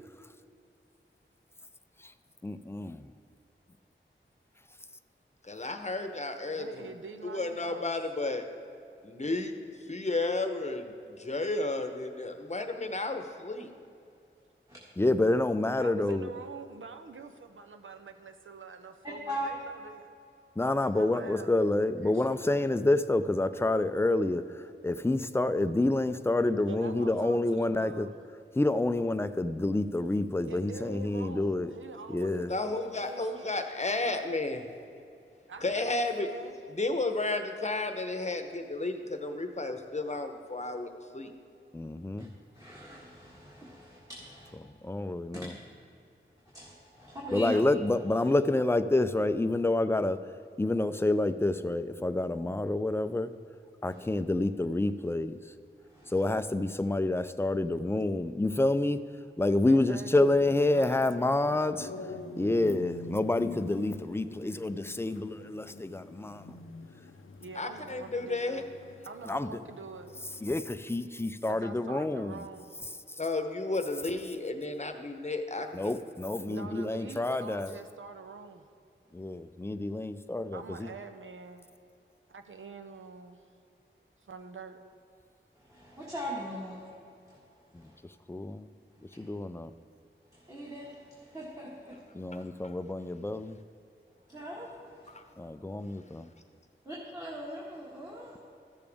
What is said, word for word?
Mm-mm. Cause I heard y'all earlier. It wasn't nobody but Nick, Sierra, and Jayon. Wait a minute, I was asleep. Yeah, but it don't matter though. But I don't give a fuck about nobody making that silly enough phone. Nah, nah, but what, what's good, like? But what I'm saying is this though, cause I tried it earlier. If he start, if D-Lane started the room, he the only one that could. He the only one that could delete the replays, but he's saying he ain't do it. Yeah. Now who got who got admin? They had me. They was around the time that it had to get deleted because the replay was still on before I went to sleep. Mm-hmm. So I don't really know. But like, look, but but I'm looking at it like this, right? Even though I gotta, even though say like this, right? If I got a mod or whatever, I can't delete the replays. So it has to be somebody that started the room. You feel me? Like if we was just chilling in here and had mods, yeah, nobody could delete the replays or disable it unless they got a mod. Yeah, I couldn't do that. I'm do yeah, cause she she started the room. So if you were the lead and then I be next, I nope, nope. Me and D-Lane tried that. Yeah, me and D-Lane started that because he. I can end from the dirt. What y'all doing? Just cool. What you doing now? Eating. You don't let me come rub on your belly? No. All right, go on mute though.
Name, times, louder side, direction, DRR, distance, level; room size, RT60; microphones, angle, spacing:
voice 1, 2.4-3.1 15.0-16.3 20.6-28.1 28.5-31.7 32.1-32.5 41.7-42.3 44.6-45.5 47.3-50.2 50.6-53.3 53.8-55.4 56.1-59.0 59.4-61.9 62.4-66.4 69.3-69.5 70.4-72.4 75.7-77.7 79.1-80.9 87.7-87.8 88.3-88.7 89.2-89.7 92.1-93.6 95.4-96.3, left 2 dB, 10° left, 12 dB, 0.4 m, -28 dB
voice 2, 5.4-6.9 7.2-8.4 9.0-9.5 9.9-13.7 32.5-34.6 35.6-36.3 36.7-41.3 67.5-68.6 73.2-76.0 92.3-92.7 95.1-95.2, left 2 dB, 35° left, 6 dB, 0.9 m, -33 dB
voice 3, 6.5-7.9 15.8-20.1 20.9-21.5 22.0-22.8 26.7-28.2 30.4-33.6 35.5-36.5 47.5-48.1 59.7-60.4 60.7-61.9 67.4-70.2 71.5-72.8 76.5-78.6 80.5-81.7 82.3-83.4 84.2-84.8, right 4 dB, 75° right, 7 dB, 0.7 m, -45 dB
voice 4, 19.0-19.5 42.2-42.3 42.5-44.5 46.5-47.5 53.9-54.0 55.9-56.2 85.6-86.9 87.3-87.4 87.7-88.0 89.1-89.3 90.3-92.0 94.3-95.2 96.9-98.4, equal, 15° right, -6 dB, 1.7 m, -41 dB
sound 1, 61.8-70.5, left 3 dB, 85° left, 0.6 m, -46 dB
14.0 x 6.9 x 3.5 m, 2.5 s
wide cardioid pair, 50°, 20 cm